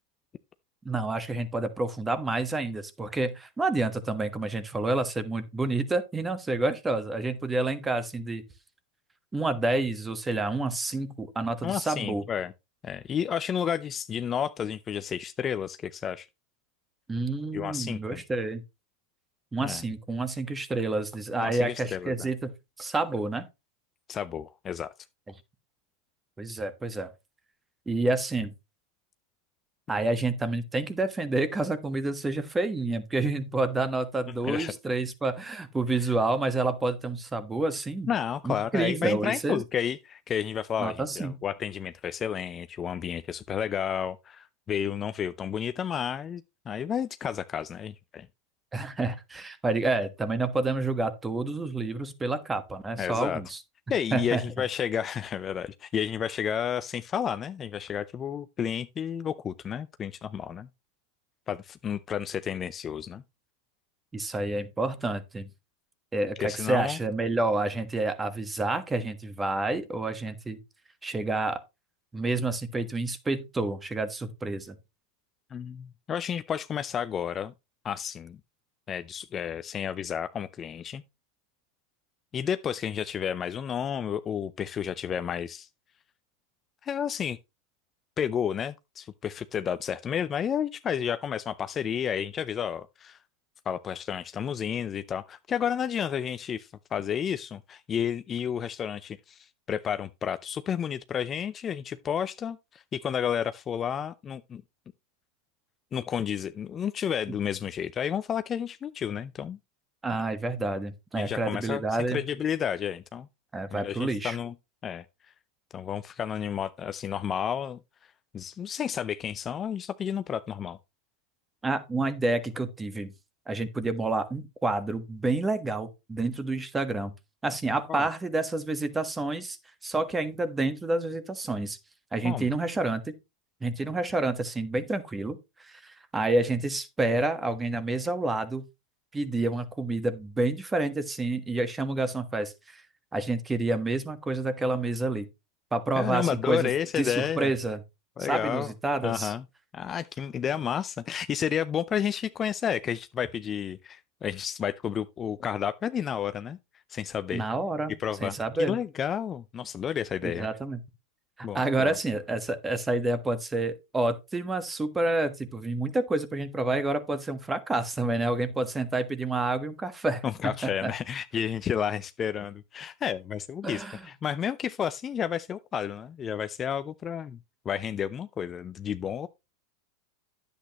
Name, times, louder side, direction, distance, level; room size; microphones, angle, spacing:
voice 1, 0.8-8.4 9.3-12.2 17.1-18.6 19.5-22.5 22.8-23.5 26.4-27.1 27.9-28.5 29.9-38.1 38.4-39.6 40.8-41.4 48.7-53.6 54.1-54.4 64.1-65.5 66.1-70.6 71.0-71.6 72.1-74.7 110.0-112.2 113.5-114.4 121.6-123.1 123.5-127.1 127.4-129.6 129.8-131.8 132.1-133.1 133.6-138.6 139.1-142.8 143.1-145.3 145.7-146.7 147.0-147.8 148.3-149.3 157.3-157.9 158.2-158.8 160.2-160.8 161.4-170.9 173.6-174.0, right 2 dB, 15° right, 1.4 m, -29 dB
voice 2, 11.6-12.5 12.8-16.3 17.5-18.2 19.6-19.8 21.4-22.3 24.1-24.9 34.4-34.8 38.1-48.3 53.0-53.4 53.9-60.7 61.5-63.2 66.4-67.0 75.5-77.5 77.8-78.4 78.9-81.0 82.3-85.7 86.8-87.4 88.2-93.2 93.7-104.6 105.9-109.6 111.2-111.8 112.1-113.3 113.7-114.5 114.8-115.1 115.7-117.8 118.3-120.8 127.9-128.0 132.2-132.5 146.0-147.5 148.2-148.7 149.0-149.4 149.7-156.6 156.9-157.4 158.0-160.5 161.4-162.0 170.2-177.4 177.7-179.3, left 8 dB, 30° left, 0.5 m, -31 dB
10.0 x 8.2 x 3.0 m
hypercardioid pair, 120°, 0 cm